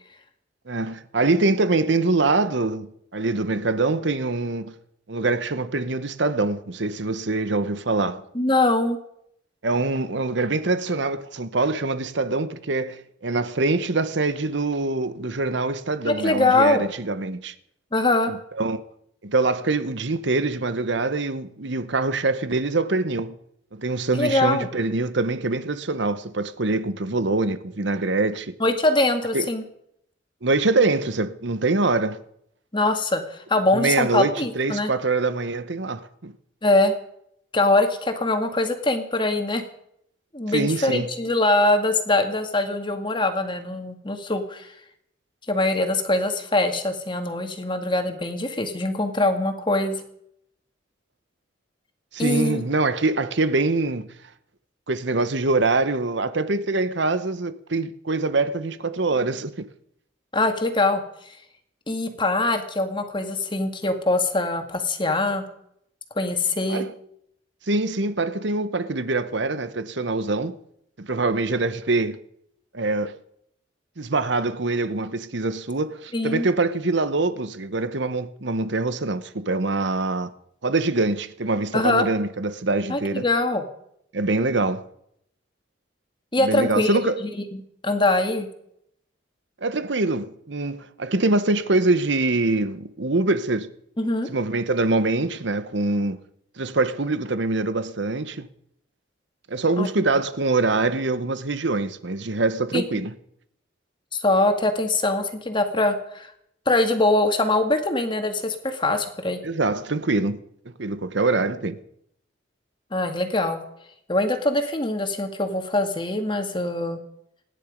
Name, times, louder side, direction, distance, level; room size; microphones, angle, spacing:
voice 1, 0.7-2.9 3.1-4.7 5.1-8.2 9.6-17.5 18.3-18.8 19.2-23.3 23.7-28.5 29.3-29.5 30.4-32.2 33.7-36.3 40.5-41.1 52.1-54.1 54.9-59.7 66.7-66.9 67.7-70.6 71.0-72.2 72.7-73.2 74.0-80.3 80.6-83.2 84.1-84.9 86.4-87.2 89.6-93.7 94.3-96.2 96.6-98.5 99.5-103.1 109.4-110.4 110.8-111.8, right 3 dB, 65° right, 1.0 m, -24 dB
voice 2, 8.3-9.0 16.0-16.9 17.9-18.3 24.2-24.7 28.6-29.6 32.7-34.9 36.6-36.9 37.5-39.6 40.3-44.7 45.5-50.0 52.2-52.6 60.3-61.0 61.3-61.4 61.9-65.4 66.2-66.9 76.1-76.5 81.7-82.1 82.9-83.6 86.3-88.5 94.0-94.3 99.8-99.9 102.7-102.8 104.1-106.3 106.7-109.4 112.9-113.6 114.1-117.0, left 2 dB, 25° left, 1.9 m, -23 dB
26.5 x 10.0 x 5.2 m
head